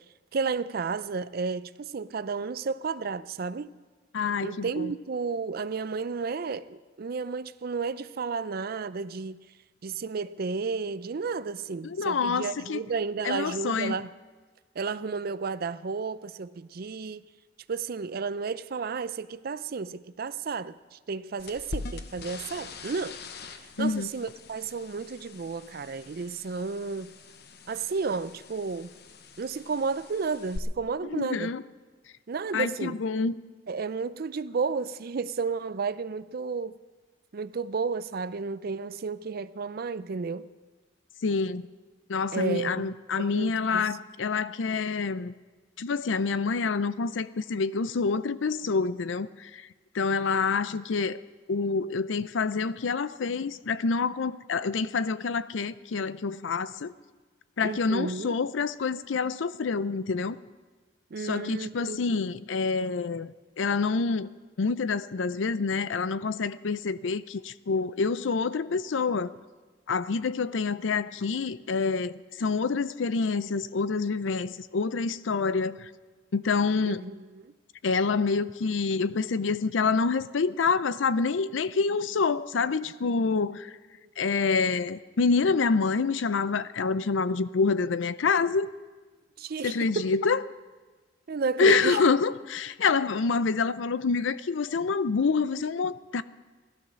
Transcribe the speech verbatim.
Porque lá em casa é tipo assim, cada um no seu quadrado, sabe? Ai, Não que tem bom. muito. A minha mãe não é. Minha mãe, tipo, não é de falar nada, de, de se meter, de nada assim. Se eu pedir Nossa, que ajuda, ainda é ela meu ajuda, sonho. ela, ela arruma meu guarda-roupa se eu pedir. Tipo assim, ela não é de falar, ah, esse aqui tá assim, esse aqui tá assado. Tem que fazer assim, tem que fazer assado. Não. Nossa, assim, Uhum. meus pais são muito de boa, cara. Eles são assim, ó, tipo, não se incomoda com nada, não se incomoda com nada. Nada, Ai, que assim. bom. É, é muito de boa, assim, eles são uma vibe muito, muito boa, sabe? Eu não tenho, assim, o que reclamar, entendeu? Sim. Nossa, a, mi- a, a É minha, muito isso. ela, ela quer. Tipo assim, a minha mãe, ela não consegue perceber que eu sou outra pessoa, entendeu? Então ela acha que o, eu tenho que fazer o que ela fez para que não aconteça. Eu tenho que fazer o que ela quer que, ela, que eu faça, para que eu não Uhum, sofra as coisas que ela sofreu, entendeu? Só que, hum, tipo entendi. assim, é, ela não. Muitas das, das vezes, né? Ela não consegue perceber que, tipo, eu sou outra pessoa. A vida que eu tenho até aqui é, são outras experiências, outras vivências, outra história. Então, Uhum, ela meio que. Eu percebi, assim, que ela não respeitava, sabe? Nem, nem quem eu sou, sabe? Tipo. É, menina, minha mãe me chamava. Ela me chamava de burra dentro da minha casa. Você Ti- acredita? Eu não acredito. Ela, uma vez ela falou comigo aqui, você é uma burra, você é um otário.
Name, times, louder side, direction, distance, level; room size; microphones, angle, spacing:
voice 1, 0.3-3.7 4.4-9.4 9.8-14.1 14.8-17.3 17.7-23.2 23.8-27.1 27.7-28.9 29.4-31.5 32.3-33.0 33.7-36.7 37.3-40.5 42.3-43.9 57.6-58.4 61.1-62.3 76.9-77.5 89.4-90.2 91.3-92.0, right 4 dB, 55° right, 0.5 m, -32 dB
voice 2, 4.1-4.9 11.8-12.8 13.2-14.0 23.8-24.1 31.1-31.6 32.5-33.3 41.2-41.6 42.1-45.3 45.8-49.6 49.9-51.2 51.5-56.9 57.6-60.4 61.2-64.3 64.6-69.3 69.9-75.9 76.3-77.0 77.8-83.8 84.2-88.7 89.6-90.4 91.6-96.2, left 4 dB, 80° left, 0.5 m, -27 dB
sound 1, 21.4-30.6, left 3 dB, 60° left, 0.8 m, -43 dB
16.5 x 12.0 x 6.3 m
head